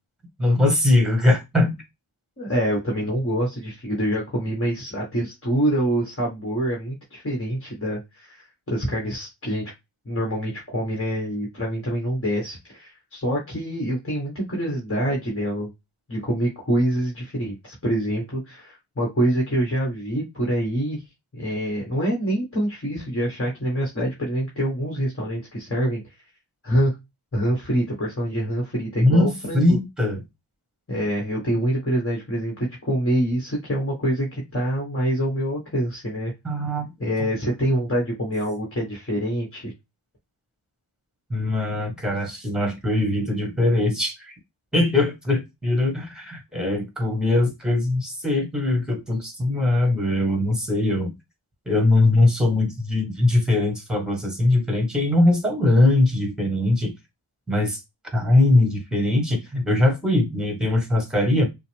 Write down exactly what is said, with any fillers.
Não consigo, cara. É, eu também não gosto de fígado, eu já comi, mas a textura, o sabor é muito diferente da, das carnes que a gente normalmente come, né? E pra mim também não desce. Só que eu tenho muita curiosidade, né, de comer coisas diferentes. Por exemplo, uma coisa que eu já vi por aí, é, não é nem tão difícil de achar que na minha cidade, por exemplo, tem alguns restaurantes que servem rã, rã frita, porção de rã frita, é igual Não ao frango. frita. É, eu tenho muita curiosidade, por exemplo, de comer isso, que é uma coisa que está mais ao meu alcance, né? Ah, É, você tem vontade de comer algo que é diferente? não, cara, acho que não, acho que eu evito diferente. Eu prefiro é, comer as coisas de sempre, mesmo, que eu tô acostumado. Eu não sei, eu, eu não, não sou muito de, de diferente, se falar pra você assim, diferente é ir num restaurante diferente, mas carne diferente. Eu já fui, né, tem uma churrascaria.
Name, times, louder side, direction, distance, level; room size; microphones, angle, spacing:
voice 1, 0.4-1.7 29.0-30.2 36.4-36.9 41.3-44.3 44.7-51.1 51.7-56.9 57.5-57.8 58.1-61.5, left 2 dB, ahead, 1.5 m, -21 dB
voice 2, 2.4-9.7 10.0-15.7 16.1-21.0 21.3-26.2 26.6-26.9 27.3-29.8 30.9-36.3 37.0-39.7, equal, 30° left, 1.6 m, -25 dB
6.1 x 2.2 x 3.5 m
wide cardioid pair, 110°, 47 cm